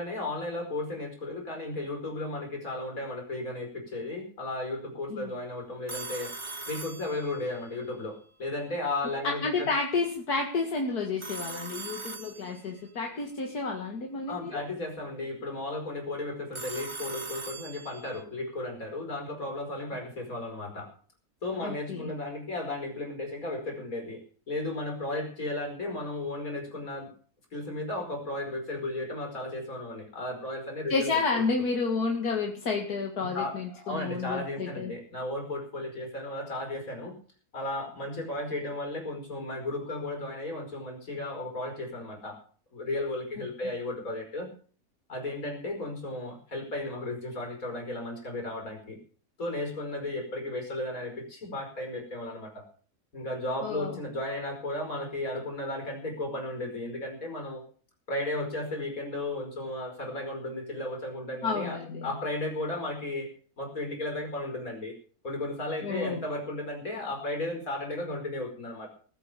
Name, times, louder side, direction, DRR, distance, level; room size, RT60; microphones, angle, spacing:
voice 1, 0.0-6.3 6.7-9.7 14.3-20.9 21.4-27.1 27.5-31.4 33.2-37.1 37.5-42.4 42.7-44.5 45.1-49.0 49.4-52.7 53.1-57.6 58.1-63.3 63.6-64.9 65.2-68.9, left 2 dB, 60° left, 2 dB, 5.3 m, -34 dB
Telephone, 5.9-7.7 11.2-12.9 16.5-18.2, right 3 dB, 20° right, 1.3 m, -40 dB
voice 2, 9.2-14.6 21.6-22.1 30.9-34.9 43.4-43.5 53.6-54.0 61.4-62.1 65.8-66.2, left 4 dB, 80° left, 1 dB, 2.4 m, -30 dB
20.0 x 8.0 x 6.9 m, 0.43 s
omnidirectional pair, 1.6 m